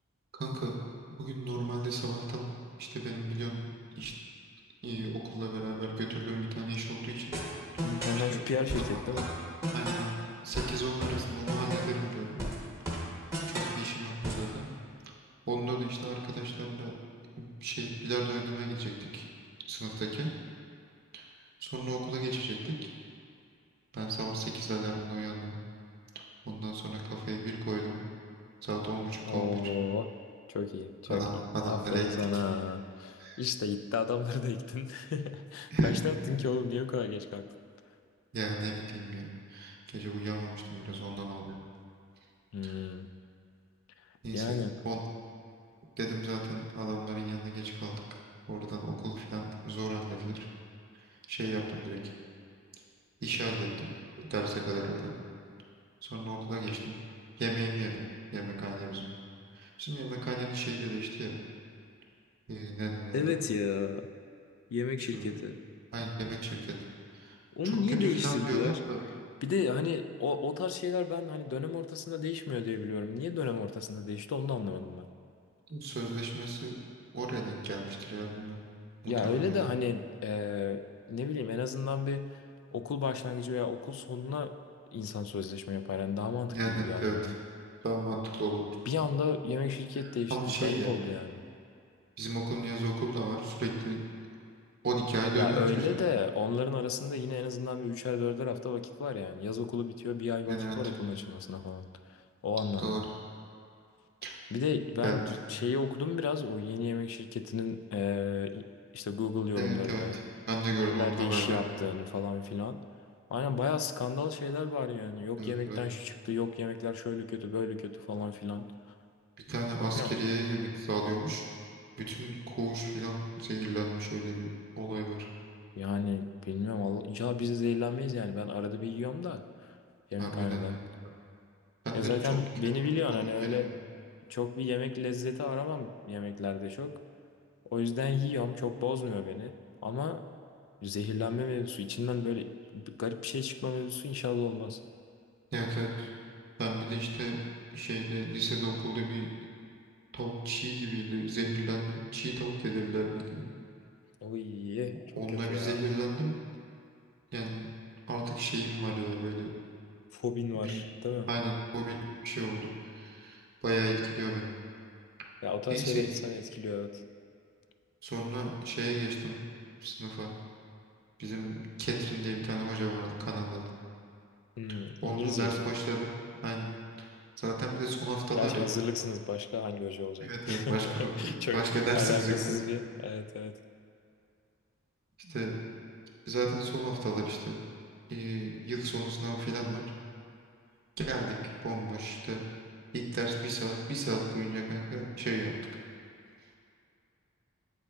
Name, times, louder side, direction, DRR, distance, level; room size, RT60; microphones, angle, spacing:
voice 1, 0.3-0.7 1.2-2.5 2.8-3.7 4.0-4.1 4.8-7.4 8.3-8.4 8.9-9.0 9.7-10.1 10.4-12.4 13.5-14.7 15.5-17.0 17.4-19.3 19.7-20.3 21.1-21.3 21.6-22.9 23.9-25.6 26.4-28.0 28.6-29.6 31.1-32.1 32.3-32.4 33.2-33.4 35.7-36.3 38.3-41.6 42.6-42.7 44.2-44.6 44.8-45.0 46.0-48.2 48.5-50.5 51.1-52.0 53.2-55.1 56.0-57.0 57.4-58.0 58.3-59.1 59.5-61.4 62.5-63.3 65.0-65.3 65.9-66.7 67.1-67.4 67.6-69.0 75.7-76.7 77.1-78.6 79.0-79.7 86.5-87.3 87.8-88.6 90.3-90.9 92.2-94.0 94.8-96.0 100.5-100.8 102.8-103.0 104.2-104.3 105.0-105.3 109.5-110.2 110.5-111.6 115.4-115.8 119.5-121.4 122.0-124.5 124.8-125.3 130.2-130.8 131.8-132.1 132.6-133.7 145.5-146.1 146.6-147.4 147.7-149.3 150.1-153.4 155.2-156.3 157.3-157.7 158.1-159.5 160.5-160.8 161.3-164.5 165.7-166.0 168.0-169.4 169.8-170.3 171.2-173.7 175.0-176.1 176.4-177.1 177.4-178.7 180.2-182.3 185.2-185.5 186.3-187.6 188.1-189.8 191.0-191.4 191.6-192.4 192.9-195.5, right 2 dB, 50° right, 1 dB, 0.6 m, -34 dB
sound 1, 7.3-8.3 8.7-10.2 10.5-12.1 12.4-13.8 14.2-14.5, right 1 dB, 15° right, 0.8 m, -35 dB
voice 2, 7.8-9.3 29.3-30.1 30.5-37.4 42.5-43.1 44.3-44.8 63.1-64.1 64.7-65.6 67.6-68.8 69.4-75.0 79.1-80.8 81.1-82.4 82.7-84.5 84.9-87.3 88.9-90.4 90.6-91.4 95.3-101.9 102.4-103.0 104.5-108.7 108.9-110.2 110.9-112.8 113.3-118.6 120.0-120.1 125.8-129.4 130.1-130.8 131.9-133.7 134.3-136.9 137.7-139.5 139.8-140.2 140.8-144.8 154.2-155.0 155.3-155.8 160.1-161.3 165.4-167.0 174.6-175.7 178.4-181.7 181.9-183.5, left 6 dB, 75° left, 9 dB, 0.3 m, -33 dB
8.1 x 4.0 x 3.4 m, 2.4 s
head